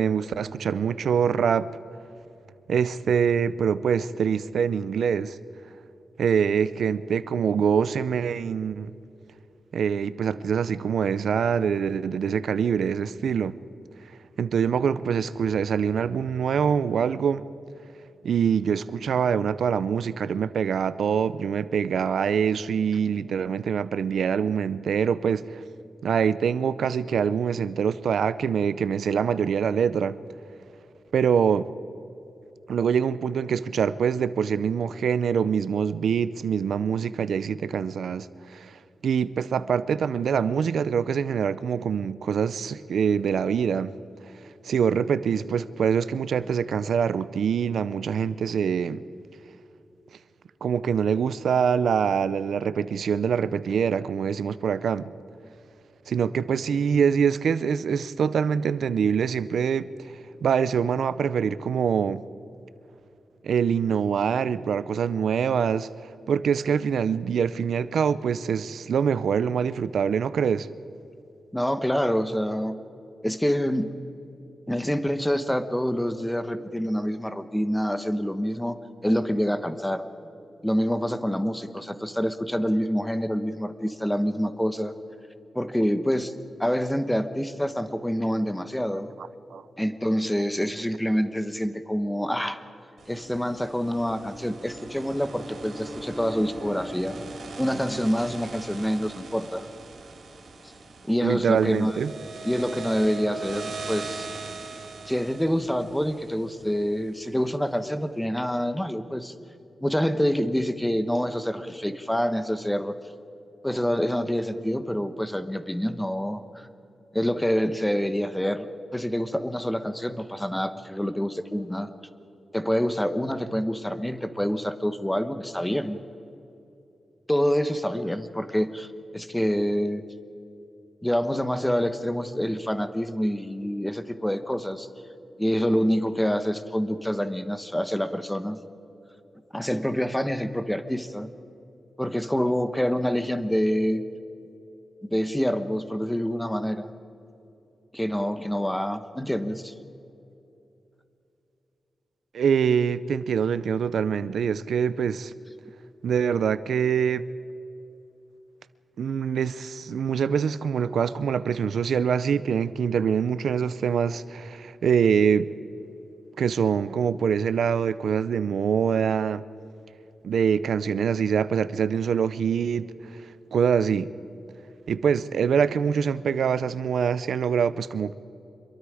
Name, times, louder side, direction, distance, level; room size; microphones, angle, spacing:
voice 1, 0.0-1.7 2.7-5.4 6.2-8.9 9.7-13.6 14.4-17.5 18.2-25.6 26.0-30.2 31.1-31.7 32.7-43.9 44.6-49.0 50.6-55.0 56.1-62.2 63.4-65.9 66.3-70.7 89.5-89.6 101.2-102.1 152.3-155.3 156.0-157.3 159.0-165.5 166.4-169.4 170.2-172.9 173.5-174.1 174.9-178.1, right 7 dB, 90° right, 0.5 m, -24 dB
voice 2, 71.5-72.8 73.2-73.9 74.7-78.8 79.0-80.1 80.6-84.9 85.5-86.3 86.6-89.1 89.8-92.6 93.1-97.2 97.6-99.7 101.1-102.0 102.4-104.3 105.1-109.3 109.8-112.9 113.6-116.7 117.1-118.7 118.9-121.9 122.5-126.0 127.3-128.9 129.1-130.0 131.0-134.9 135.4-138.6 139.5-141.3 142.0-144.0 145.0-146.9 147.9-149.7, equal, 5° left, 1.0 m, -26 dB
sound 1, 93.0-107.2, right 3 dB, 75° right, 3.9 m, -40 dB
26.0 x 22.5 x 4.9 m
wide cardioid pair, 130°, 0 cm